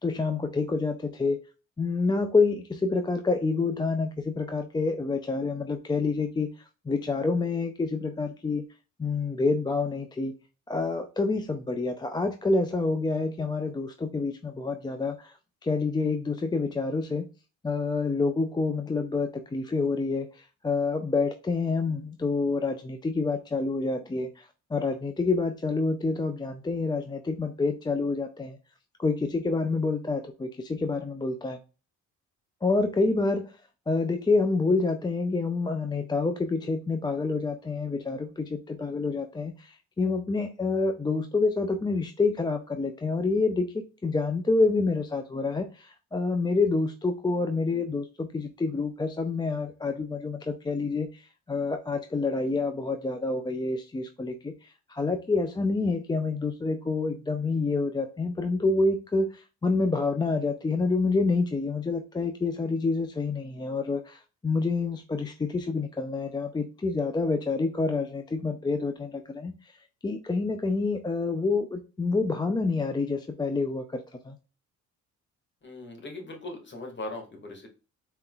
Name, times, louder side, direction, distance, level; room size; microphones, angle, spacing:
voice 1, 0.0-1.4 1.8-8.6 9.0-10.3 10.7-15.3 15.6-17.3 17.6-28.6 29.0-31.6 32.6-33.6 33.9-69.8 70.0-74.4, left 3 dB, 15° left, 0.4 m, -28 dB
voice 2, 75.6-77.7, left 2 dB, 40° left, 1.8 m, -39 dB
4.1 x 3.9 x 2.3 m
cardioid pair, 90°, 30 cm